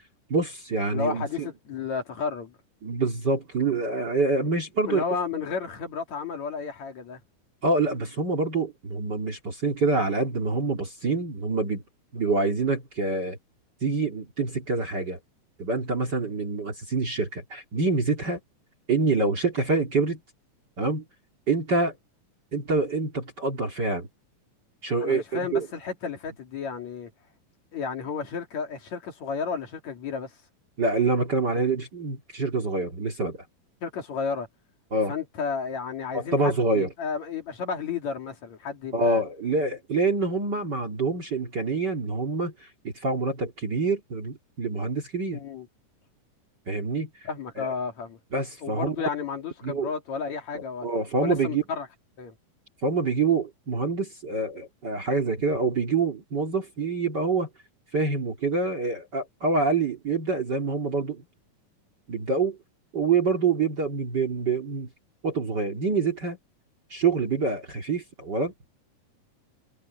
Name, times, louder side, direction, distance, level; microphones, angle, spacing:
voice 1, 0.3-1.5 2.8-5.0 7.6-11.8 12.1-13.4 13.8-15.2 15.6-18.4 18.9-20.2 20.8-21.0 21.5-21.9 22.5-24.1 24.8-25.2 25.5-25.7 30.8-33.4 34.9-35.1 36.1-36.9 38.9-45.4 46.7-47.1 47.6-47.7 48.3-49.1 49.6-49.9 50.5-51.6 52.8-57.5 57.9-61.2 62.1-62.6 62.9-64.9 65.2-66.4 66.9-68.5, right 3 dB, 35° right, 2.4 m, -26 dB
voice 2, 0.9-2.6 4.9-7.2 25.0-27.1 27.7-30.4 33.8-34.5 35.1-39.2 45.3-45.7 47.3-48.2 48.6-50.9 51.2-51.9 52.2-52.4, left 5 dB, 55° left, 3.5 m, -32 dB
omnidirectional pair, 3.9 m